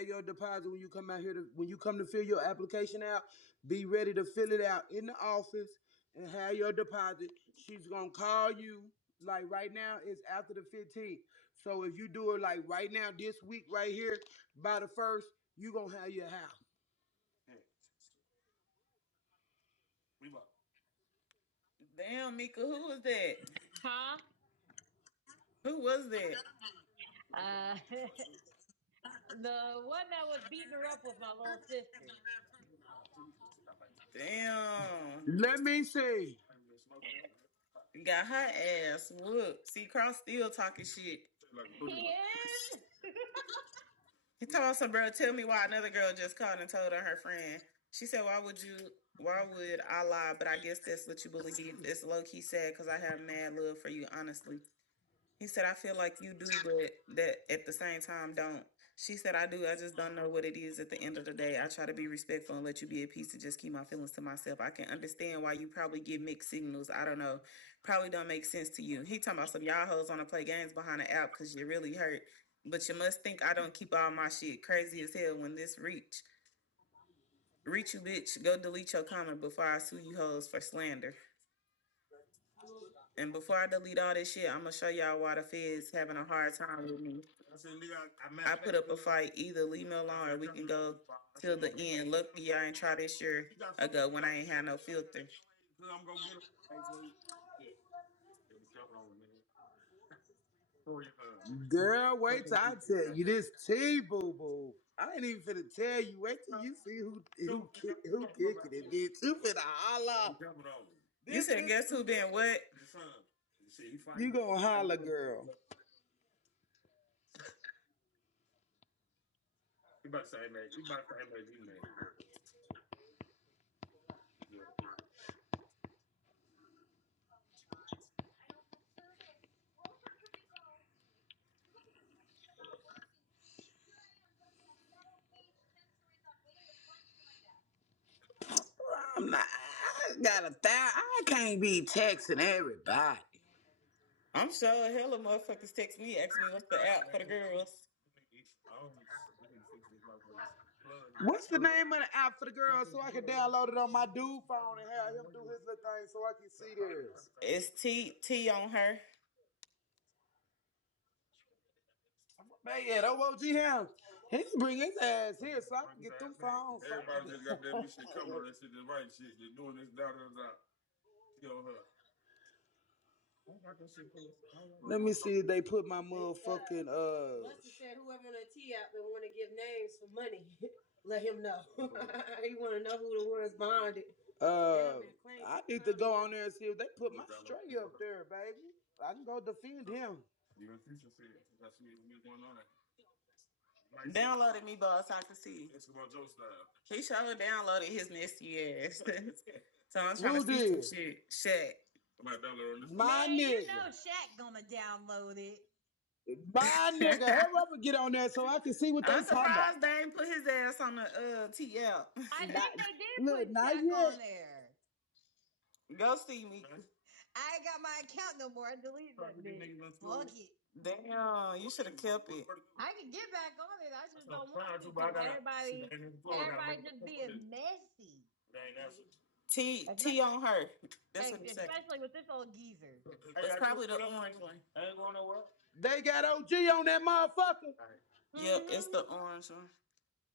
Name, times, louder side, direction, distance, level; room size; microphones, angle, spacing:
voice 1, 0.0-5.7 6.2-7.3 7.7-8.9 9.2-11.2 11.7-15.2 15.6-16.5 26.3-26.7 29.0-29.2 31.4-31.6 32.3-32.4 32.9-33.5 35.3-36.3 42.6-42.7 43.5-43.6 56.5-56.6 82.1-82.2 82.6-83.1 96.2-96.4 96.7-97.6 97.9-98.3 99.6-99.7 101.4-104.7 105.0-110.3 111.3-112.0 114.1-115.5 117.6-117.7 120.8-121.0 121.8-122.1 124.1-124.2 124.6-125.3 127.7-128.0 129.0-129.3 129.8-130.1 130.6-130.8 132.6-133.0 134.0-134.1 136.6-137.4 138.4-143.2 146.3-146.9 149.1-149.8 150.3-150.5 150.8-156.3 156.6-157.1 162.6-167.0 167.5-168.4 174.0-174.5 174.8-180.7 181.0-184.1 184.4-188.7 189.0-190.2 200.2-200.9 202.8-203.8 206.3-209.7 212.4-212.8 213.2-214.2 235.8-237.7, left 5 dB, 40° left, 0.5 m, -36 dB
voice 2, 21.9-23.6 25.6-26.4 32.9-33.3 33.7-33.9 34.1-35.4 36.7-37.3 37.8-41.2 41.5-42.1 42.5-42.7 44.4-47.6 47.9-48.9 49.2-54.6 55.4-58.6 59.0-76.2 77.7-81.3 82.9-95.4 95.8-96.4 96.7-97.1 97.6-97.7 98.7-99.4 100.9-101.4 102.3-102.6 103.0-103.1 106.5-106.7 107.5-108.9 110.2-111.0 111.3-113.2 113.7-114.3 114.9-115.1 115.5-115.6 117.3-117.5 120.0-121.9 124.5-124.6 132.6-132.7 144.3-147.7 148.3-148.4 148.7-149.0 149.5-150.5 150.8-151.2 151.5-151.7 152.8-153.4 155.1-155.5 156.8-156.9 157.4-159.1 166.1-170.6 171.4-171.8 173.5-175.3 181.9-182.0 187.1-187.9 189.9-190.0 190.6-192.6 193.9-199.6 199.9-201.7 202.2-203.1 206.6-207.5 209.0-212.9 215.9-216.9 219.2-220.3 220.7-222.6 224.3-225.4 225.8-226.7 227.3-227.4 228.5-228.9 229.5-230.7 231.1-231.7 233.1-235.5 238.4-239.7, left 5 dB, 85° left, 0.8 m, -38 dB
voice 3, 23.8-24.2 27.0-28.3 29.2-32.2 34.8-34.9 37.0-37.2 41.6-43.9 73.6-73.7 203.0-205.6 212.3-214.7 217.1-219.7 220.0-220.5 222.8-225.9 226.3-228.3 229.9-230.1 231.2-233.0 238.3-239.0, right 5 dB, 90° right, 0.7 m, -42 dB
13.5 x 9.6 x 3.9 m
head